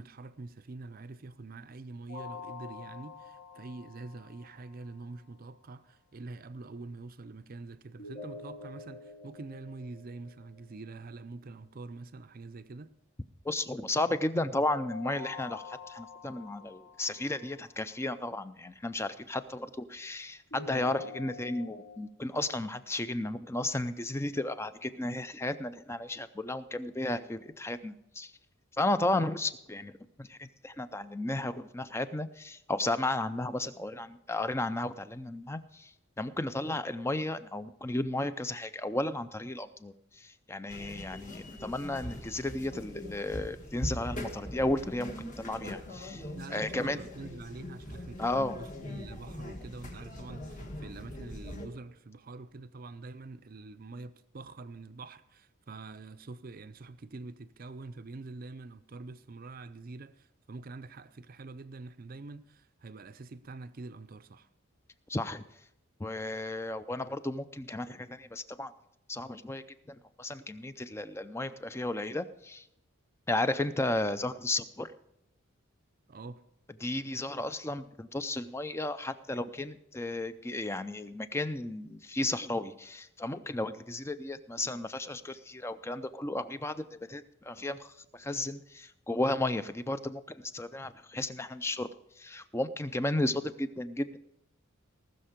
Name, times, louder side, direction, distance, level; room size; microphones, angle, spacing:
voice 1, 0.0-12.9 46.4-64.5 76.1-76.4, right 3 dB, 40° right, 0.5 m, -45 dB
sound 1, 2.1-5.0 8.0-11.0 14.7-18.0 20.5-22.0, left 4 dB, 65° left, 2.8 m, -46 dB
voice 2, 13.4-28.3 28.7-29.9 30.2-47.0 48.2-48.6 65.1-65.6 66.0-68.7 69.1-72.7 73.3-74.9 76.8-91.9 92.1-94.2, left 2 dB, 10° left, 0.4 m, -34 dB
sound 2, 40.7-51.7, left 1 dB, 35° left, 1.5 m, -42 dB
19.0 x 6.5 x 5.1 m
head